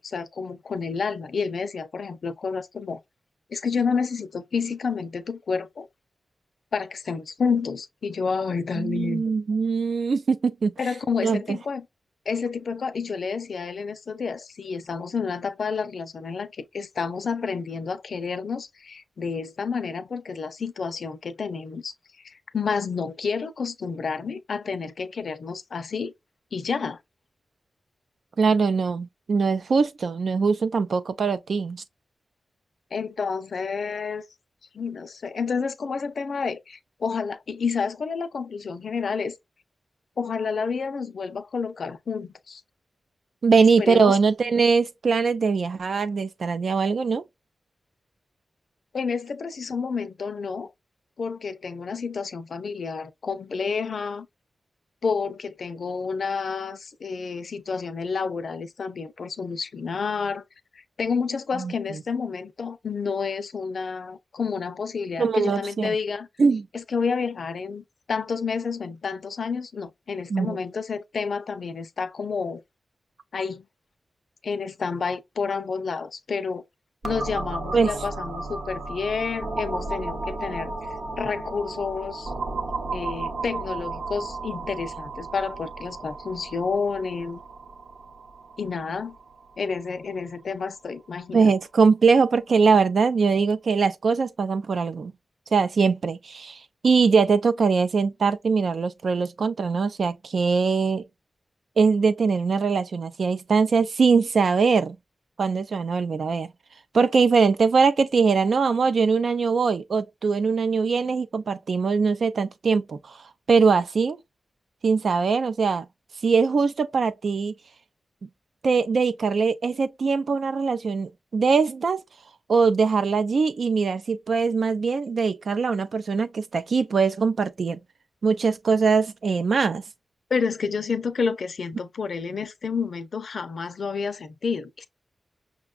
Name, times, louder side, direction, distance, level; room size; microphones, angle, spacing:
voice 1, 0.0-3.0 3.5-5.9 6.7-9.2 10.8-11.9 12.3-21.9 22.2-26.1 26.5-27.0 32.9-34.2 34.7-39.4 40.2-42.6 43.8-44.2 48.9-50.7 51.2-54.3 55.0-60.4 61.0-66.3 66.7-72.6 73.3-73.7 74.4-76.6 77.0-80.8 81.1-82.3 82.9-87.4 88.6-89.2 89.6-91.5 130.3-134.9, left 5 dB, 70° left, 0.5 m, -29 dB
voice 2, 8.8-10.7 11.2-11.6 28.4-31.8 43.4-47.2 61.5-61.7 65.2-65.9 66.4-66.6 70.3-70.6 77.7-77.9 91.3-95.1 95.5-101.0 101.8-105.0 105.4-106.5 106.9-113.2 113.5-114.2 114.8-115.9 116.2-117.5 118.6-122.0 122.5-127.8 128.2-129.8, right 5 dB, 70° right, 0.5 m, -22 dB
sound 1, 77.0-90.6, right 2 dB, 85° right, 0.9 m, -34 dB
5.9 x 2.2 x 2.3 m
wide cardioid pair, 115°, 0 cm